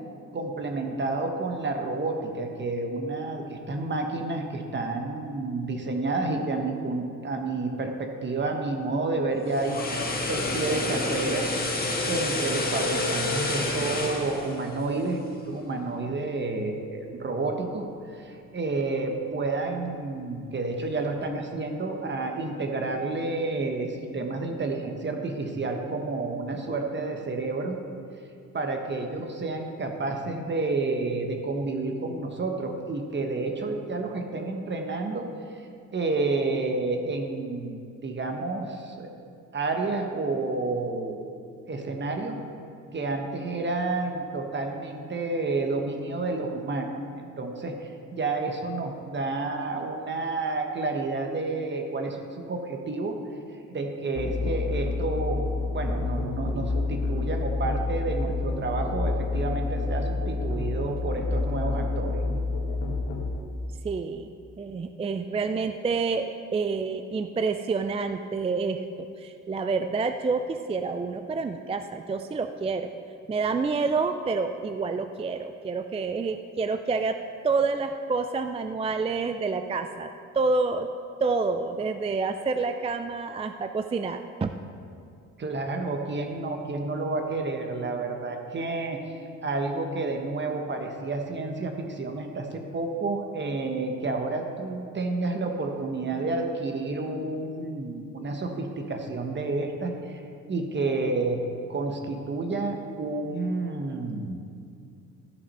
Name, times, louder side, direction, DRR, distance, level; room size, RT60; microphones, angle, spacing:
voice 1, 0.3-10.0 10.3-11.5 12.1-27.8 28.5-35.6 35.9-39.1 39.5-41.2 41.7-42.4 42.9-46.9 47.4-53.2 53.7-55.4 55.7-62.2 85.4-89.0 89.4-100.2 100.5-101.4 101.7-104.4, right 3 dB, 35° right, 3 dB, 1.1 m, -30 dB
sound 1, 9.3-15.5 15.9-16.1, left 2 dB, 30° left, 1.6 m, -29 dB
Musical instrument, 54.2-63.4, left 3 dB, 55° left, 1.5 m, -28 dB
voice 2, 63.8-68.8 69.2-72.9 73.3-77.2 77.4-80.1 80.4-80.9 81.2-84.6, right 4 dB, 20° right, 8 dB, 0.4 m, -28 dB
13.0 x 5.9 x 5.4 m, 2.4 s
cardioid pair, 90°, 30 cm